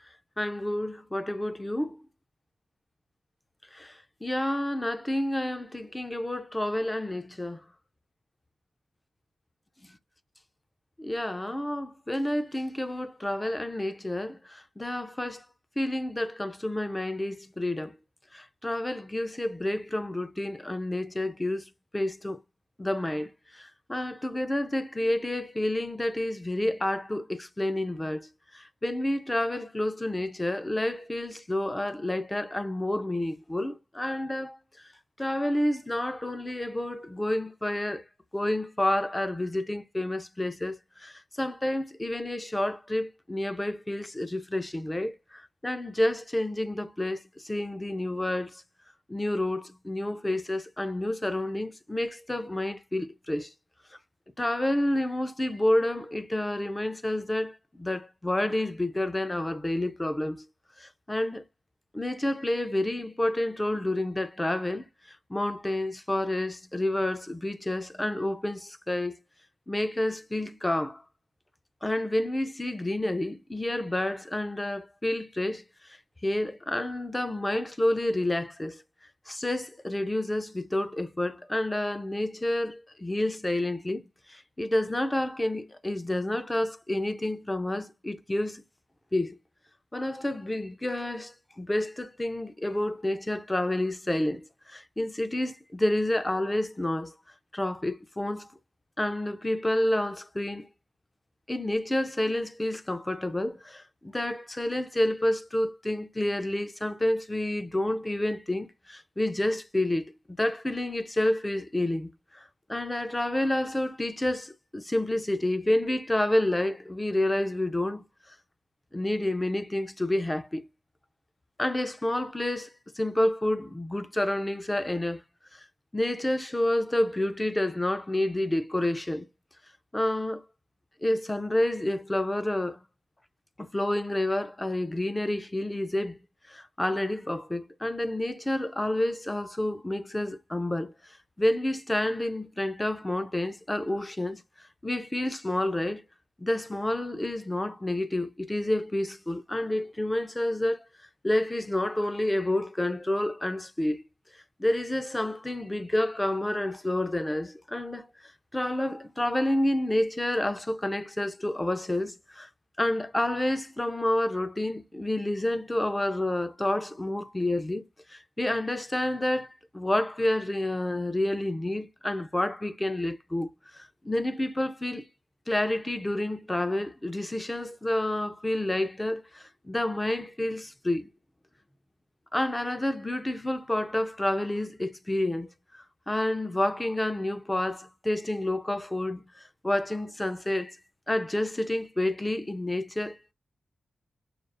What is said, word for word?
I'm good. What about you? Yeah, nothing. I am thinking about travel and nature. Yeah, when I think about travel and nature, the first feeling that comes to my mind is freedom. Travel gives a break from routine, and nature gives space to the mind. Uh, together, they create a feeling that is very hard to explain in words. When we travel close to nature, life feels slower, lighter, and more meaningful. And uh, travel is not only about going far, going far or visiting famous places. Sometimes even a short trip nearby feels refreshing, right? And just changing the place, seeing the new worlds, new roads, new faces, and new surroundings makes the mind feel fresh. Travel removes the boredom. It uh, reminds us that that world is bigger than our daily problems, and nature play a very important role during the travel. Mountains, forests, rivers, beaches, and open skies make us feel calm, and when we see greenery, hear birds, and uh, feel fresh air, and the mind slowly relaxes. Stress reduces without effort, and uh, nature heals silently. It does not ask any, it does not ask anything from us. It gives peace. One of the biggest, best thing about nature travel is silence. In cities, there is a always noise, traffic, phones, and people on screen. In nature, silence feels comfortable. That silence helps us to think clearly. Sometimes we don't even think, we just feel it. That feeling itself is healing. And uh, travel also teaches simplicity. When we travel light, we realize we don't need many things to be happy. And a small place, simple food, good surroundings are enough. Nature shows the beauty does not need the decoration. Uh, a sunrise, a flower, uh, a flowing river, or a greenery hill is a already perfect. And the nature always also makes us humble. When we stand in front of mountains or oceans, we feel small, right? The small is not negative; it is a peaceful, and it reminds us that life is not only about control and speed. There is a something bigger, calmer, and slower than us. And travel, traveling in nature also connects us to ourselves. And always from our routine, we listen to our uh, thoughts more clearly. We understand that what we are re- uh, really need and what we can let go. Many people feel clarity during travel. Decisions uh, feel lighter. The mind feels free, and another beautiful part of travel is experience and walking on new paths, tasting local food, watching sunsets, or just sitting quietly in nature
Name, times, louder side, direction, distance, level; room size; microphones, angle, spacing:
voice 1, 0.4-2.0 3.7-7.6 11.0-15.4 15.8-18.0 18.3-22.4 22.8-34.6 35.2-38.1 38.3-48.6 49.1-53.5 54.4-60.5 60.8-61.4 61.9-69.1 69.7-71.0 71.8-75.6 75.9-78.8 79.3-84.0 84.3-88.6 89.1-89.4 89.9-97.1 97.5-98.5 99.0-100.7 101.5-118.4 118.9-120.7 121.6-125.2 125.5-125.6 125.9-129.3 129.9-130.4 131.0-132.8 133.6-136.2 136.5-140.9 141.4-144.4 144.8-146.0 146.4-150.8 151.2-154.0 154.6-158.1 158.5-162.5 162.8-169.5 169.7-175.0 175.5-181.1 182.3-190.8 191.1-193.3, left 1 dB, 10° left, 0.4 m, -29 dB
6.4 x 2.3 x 2.3 m
wide cardioid pair, 180°, 0 cm